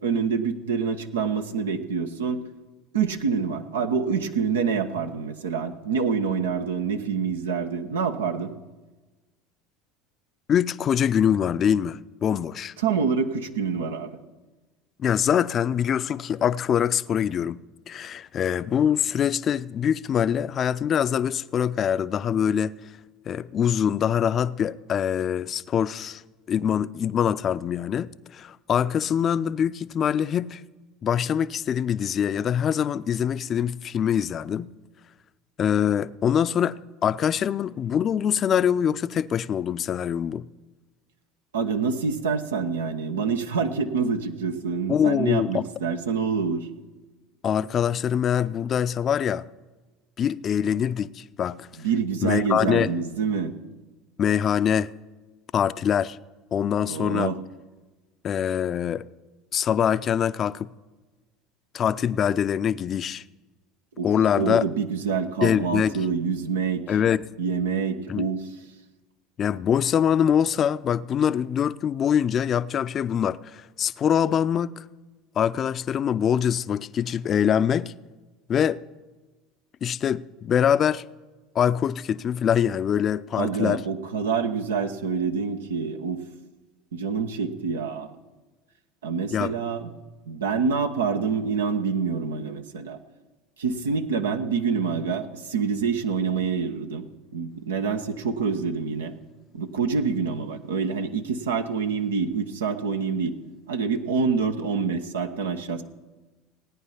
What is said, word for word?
önünde bütlerin açıklanmasını bekliyorsun. üç günün var. Abi o üç gününde ne yapardın mesela? Ne oyun oynardın, ne filmi izlerdin, ne yapardın? üç koca günüm var değil mi? Bomboş. Tam olarak üç günün var abi. Ya zaten biliyorsun ki aktif olarak spora gidiyorum. Ee, bu süreçte büyük ihtimalle hayatım biraz daha böyle spora kayardı. Daha böyle e, uzun, daha rahat bir e, spor idman, idman atardım yani. Arkasından da büyük ihtimalle hep başlamak istediğim bir diziye ya da her zaman izlemek istediğim bir filmi izlerdim. Ee, ondan sonra arkadaşlarımın burada olduğu senaryo mu yoksa tek başıma olduğum bir senaryo mu bu? Aga nasıl istersen yani. Bana hiç fark etmez açıkçası. Sen ne yapmak Oo. istersen o olur. Arkadaşlarım eğer buradaysa var ya bir eğlenirdik. Bak Bir güzel meyhane, gezerdiniz değil mi? meyhane, partiler. Ondan sonra Oh. eee, sabah erkenden kalkıp tatil beldelerine gidiş. Uf, orada Oralarda bir güzel kahvaltı, gezmek. yüzmek, Evet. yemek. Hani Uf. yani boş zamanım olsa bak bunlar dört gün boyunca yapacağım şey bunlar. Spora abanmak, arkadaşlarımla bolca vakit geçirip eğlenmek ve işte beraber alkol tüketimi falan yani böyle Aga partiler. o kadar güzel söyledin ki. Uf. Canım çekti ya. Ya Ya mesela ben ne yapardım inan bilmiyorum aga mesela. Kesinlikle ben bir günüm aga Civilization oynamaya ayırırdım. Nedense çok özledim yine. Bu koca bir gün ama bak öyle hani iki saat oynayayım değil, üç saat oynayayım değil. Aga bir on dört on beş saatten aşağı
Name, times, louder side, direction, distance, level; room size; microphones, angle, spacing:
voice 1, 0.0-2.4 2.9-8.5 12.8-14.1 41.5-46.7 51.8-53.5 56.9-57.4 64.0-66.8 67.4-68.4 83.4-86.2 86.9-88.1 89.0-89.9 90.3-93.0 93.6-97.1 97.3-99.2 99.5-103.4 103.7-105.8, right 5 dB, 85° right, 0.9 m, -26 dB
voice 2, 10.5-12.7 15.0-22.7 23.3-26.2 26.5-30.6 31.0-34.7 35.6-40.4 44.9-45.6 47.4-49.5 50.2-51.7 52.2-52.9 54.2-54.9 55.5-56.2 56.5-57.3 58.2-59.1 59.5-60.7 61.7-63.2 64.0-64.6 65.4-66.0 66.9-67.2 68.1-68.2 69.4-74.8 75.4-77.9 78.5-78.8 79.8-81.0 81.5-83.8 89.3-89.5, left 8 dB, 40° left, 0.5 m, -24 dB
17.0 x 9.5 x 5.7 m
hypercardioid pair, 80°, 0 cm